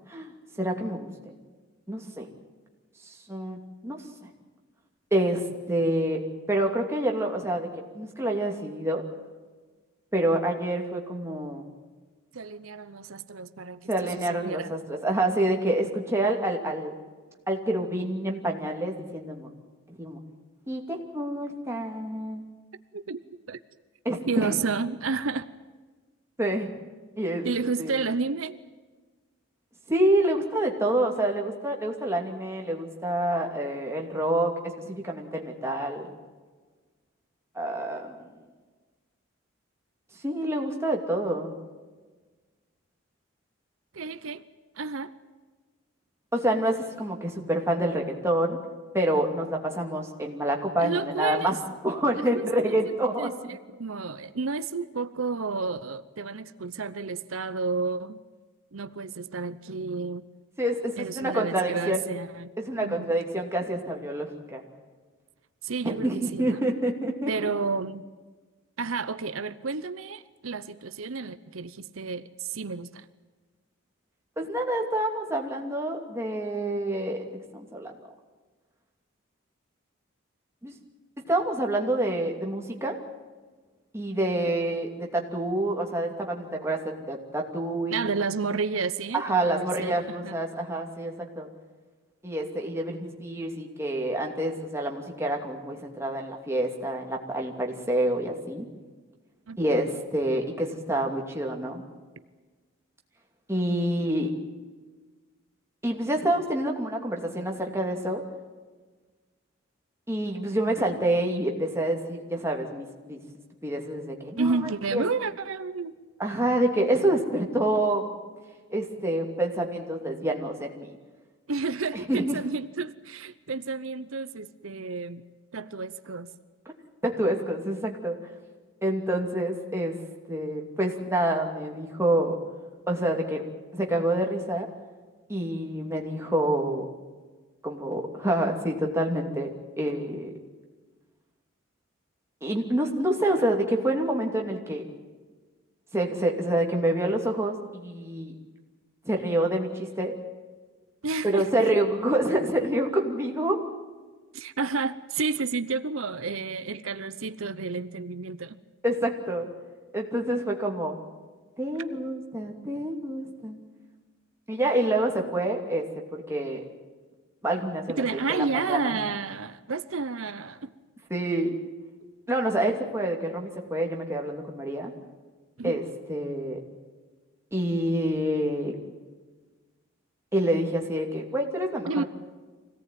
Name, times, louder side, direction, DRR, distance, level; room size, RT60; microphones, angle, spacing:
voice 1, 0.6-1.3 1.9-2.3 3.1-4.3 5.1-6.2 6.5-7.7 7.9-9.0 10.1-11.7 13.9-16.9 17.5-19.5 19.9-20.2 20.7-22.4 24.0-24.6 26.4-26.7 27.2-27.5 27.8-27.9 29.9-36.1 37.5-38.3 40.2-41.6 46.3-48.6 48.9-51.6 51.8-53.3 60.6-62.0 62.7-64.6 65.8-67.3 74.4-77.2 77.5-77.9 80.6-80.7 81.3-83.0 83.9-87.9 89.1-91.5 92.2-98.7 99.6-101.8 103.5-104.3 105.8-108.2 110.1-113.2 113.6-114.6 114.9-115.0 116.2-118.1 118.7-120.9 122.1-122.4 127.0-128.2 128.8-129.9 130.3-132.4 132.9-133.4 133.7-134.7 135.3-136.9 137.6-139.5 139.8-140.3 142.4-144.8 145.9-148.3 149.0-150.1 151.2-153.6 158.8-159.5 159.9-161.0 161.6-163.6 164.5-165.8 166.1-166.6 167.4-169.0 171.1-171.6 172.3-174.9 175.6-175.8 176.1-176.6 177.5-178.7 180.3-182.0, right 1 dB, 15° right, 1 dB, 2.7 m, -27 dB
voice 2, 12.3-13.9 14.3-14.7 22.9-23.6 24.3-25.5 27.4-28.6 43.9-44.4 44.8-45.1 50.8-51.6 52.3-58.2 58.7-60.2 61.0-62.5 62.8-63.1 65.6-66.6 67.3-68.0 68.8-73.1 87.9-90.4 99.5-99.6 114.4-115.9 121.5-125.2 125.5-126.3 151.0-151.5 154.3-158.6 168.0-170.7 175.6-175.8 181.9-182.0, right 4 dB, 85° right, 12 dB, 0.8 m, -31 dB
25.0 x 18.0 x 9.3 m, 1.3 s
head